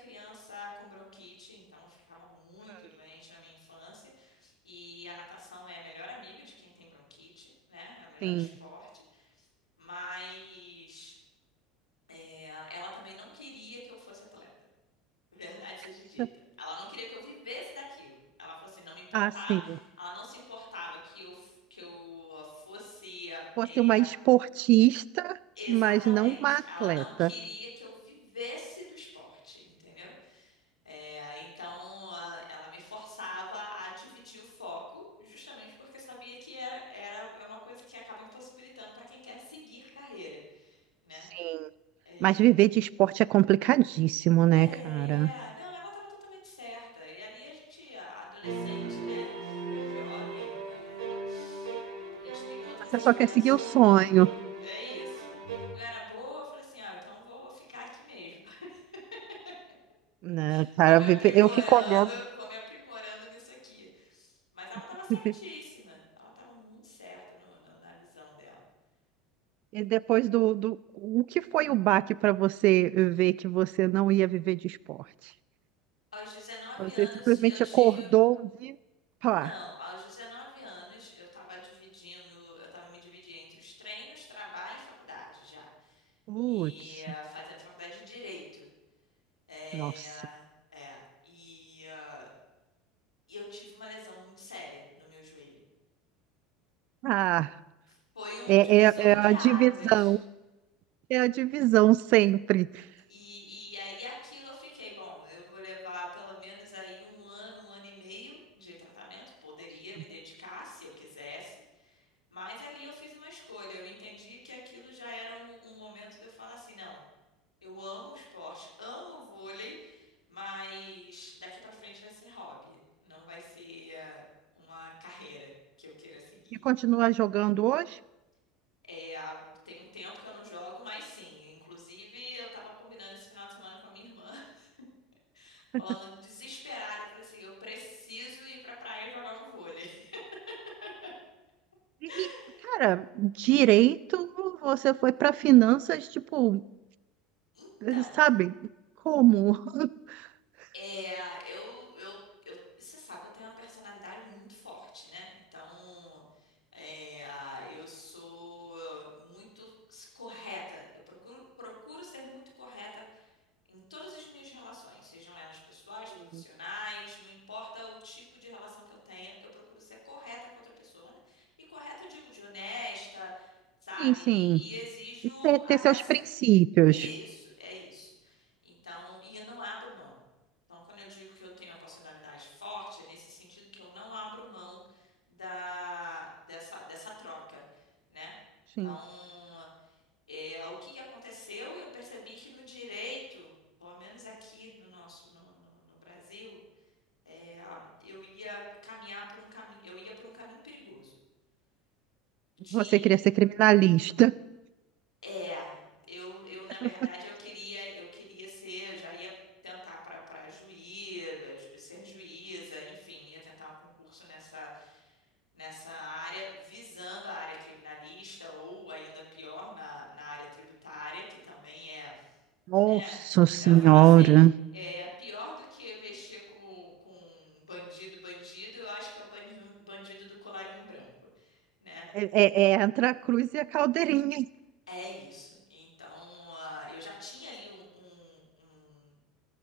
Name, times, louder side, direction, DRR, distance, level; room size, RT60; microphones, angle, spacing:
voice 1, 0.0-9.3 9.8-11.1 12.1-14.5 15.3-16.2 16.6-24.1 25.5-30.6 30.8-41.3 42.0-42.6 44.5-51.8 52.1-53.9 54.6-55.4 55.7-58.8 60.5-68.6 76.1-78.1 79.2-86.0 86.5-88.7 89.5-92.3 93.3-95.5 98.1-100.1 103.1-112.0 112.3-117.0 117.6-122.8 123.0-124.2 124.6-125.5 125.8-126.6 128.9-129.4 129.6-134.7 135.3-140.2 140.8-141.1 142.1-142.7 147.5-148.2 150.7-152.2 152.4-163.3 163.7-170.4 170.6-173.5 173.8-176.1 176.9-180.2 180.7-187.8 188.1-188.3 188.8-189.9 190.3-193.5 193.8-196.6 197.2-201.2 202.6-203.1 205.2-209.3 209.6-215.2 215.5-222.2 222.7-223.1 223.6-224.3 224.7-232.1 234.9-239.2, left 2 dB, 85° left, -1 dB, 3.3 m, -44 dB
voice 2, 19.1-19.6 23.6-25.4 25.7-27.3 41.3-41.7 42.2-45.3 52.9-54.3 60.2-62.1 65.1-65.3 69.7-75.0 76.8-78.8 79.2-79.5 86.3-86.7 89.7-89.9 97.0-97.5 98.5-100.2 101.1-102.8 126.5-128.0 142.2-142.3 142.7-146.6 147.8-148.6 149.1-150.3 174.0-174.6 175.4-177.1 188.8-189.0 202.7-204.3 206.8-206.9 222.7-224.5 232.1-234.5, right 17 dB, 50° right, 22 dB, 0.4 m, -23 dB
sound 1, 48.4-55.7, right 3 dB, 75° right, 2.3 m, -38 dB
17.0 x 14.0 x 4.1 m, 1.0 s
figure-of-eight pair, 75°, 3 cm